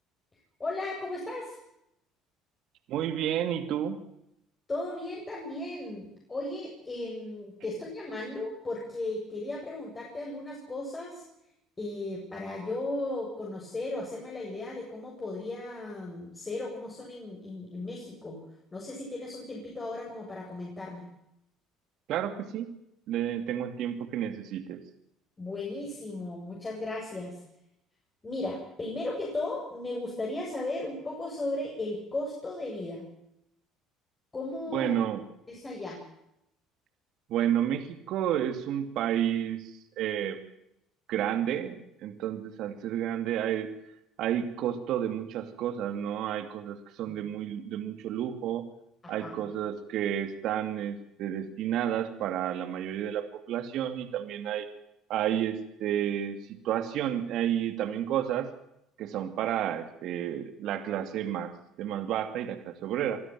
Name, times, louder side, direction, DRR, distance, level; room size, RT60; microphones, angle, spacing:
voice 1, 0.6-1.6 4.7-11.2 11.8-18.4 18.7-21.0 25.4-27.3 28.2-33.0 34.3-35.0 35.5-36.0 47.1-47.2 49.0-49.4, left 2 dB, 25° left, -2 dB, 7.8 m, -36 dB
voice 2, 2.9-4.0 22.1-22.7 23.1-24.8 34.7-35.2 37.3-39.6 40.0-40.4 41.1-43.7 44.2-48.6 49.1-54.7 55.1-56.4 56.6-58.5 59.0-61.5 61.8-63.2, right 10 dB, 65° right, 8 dB, 2.6 m, -31 dB
25.0 x 13.0 x 9.4 m, 0.80 s
supercardioid pair, 75°, 0 cm